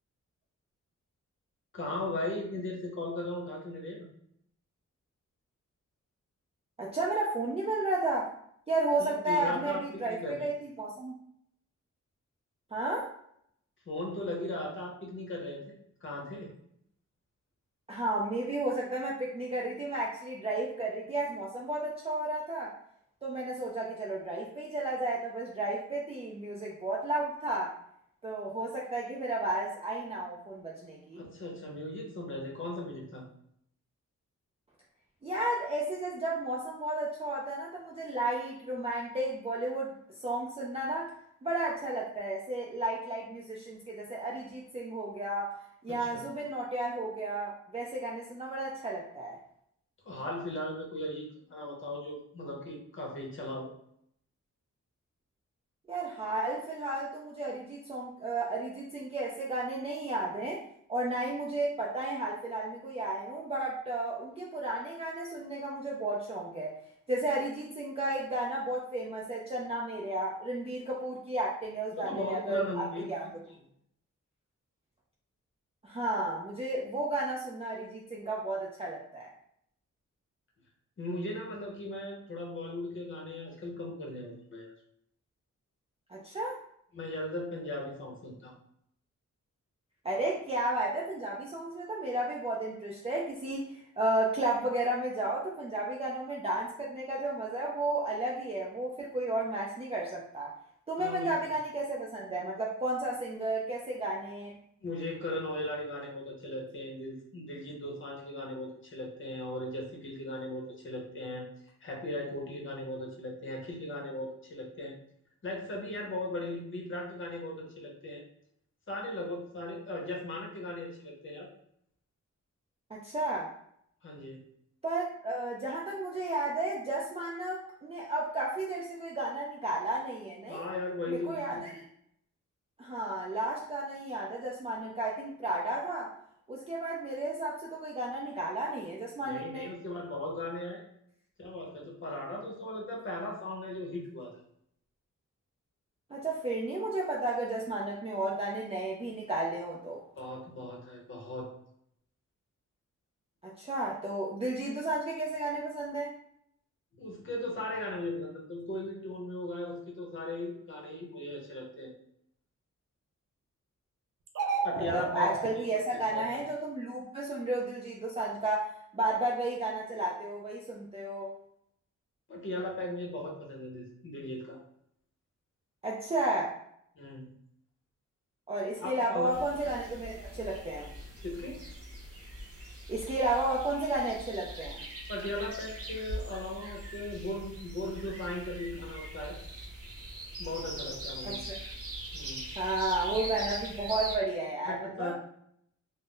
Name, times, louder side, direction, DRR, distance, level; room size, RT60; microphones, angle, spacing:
voice 1, 1.7-4.1 9.0-10.5 13.9-15.6 16.0-16.5 31.1-33.3 45.9-46.2 50.0-53.7 72.0-73.3 81.0-84.7 86.9-88.5 101.0-101.3 104.8-111.5 111.8-114.9 115.4-118.2 118.9-121.5 124.0-124.4 130.5-131.7 139.2-140.8 141.4-144.3 150.2-151.5 157.0-161.9 164.6-165.3 165.6-165.7 165.9-166.4 172.3-174.6 177.0-177.4 178.8-179.3 181.2-181.6 185.1-189.4 190.4-191.4 192.1-192.4 194.7-195.1, left 1 dB, 40° left, -1 dB, 0.8 m, -38 dB
voice 2, 6.8-8.3 8.7-11.2 12.7-13.1 17.9-22.7 23.2-27.7 28.2-31.2 35.2-39.9 40.2-41.1 41.4-45.6 45.8-49.4 55.9-60.6 60.9-66.7 67.1-73.2 75.8-79.3 86.1-86.6 90.0-100.5 100.9-104.5 122.9-123.5 124.8-130.7 131.1-131.8 132.8-136.1 136.5-139.7 146.1-150.0 153.4-156.1 164.8-171.4 175.8-176.5 178.5-180.9 182.9-184.8 191.2-191.6 192.6-195.1, right 2 dB, 20° right, -3 dB, 0.4 m, -33 dB
sound 1, 164.3-165.5, right 5 dB, 80° right, 0.5 m, -31 dB
sound 2, 179.3-194.2, right 1 dB, 50° right, 0.7 m, -42 dB
2.5 x 2.1 x 3.6 m, 0.70 s
wide cardioid pair, 120°, 31 cm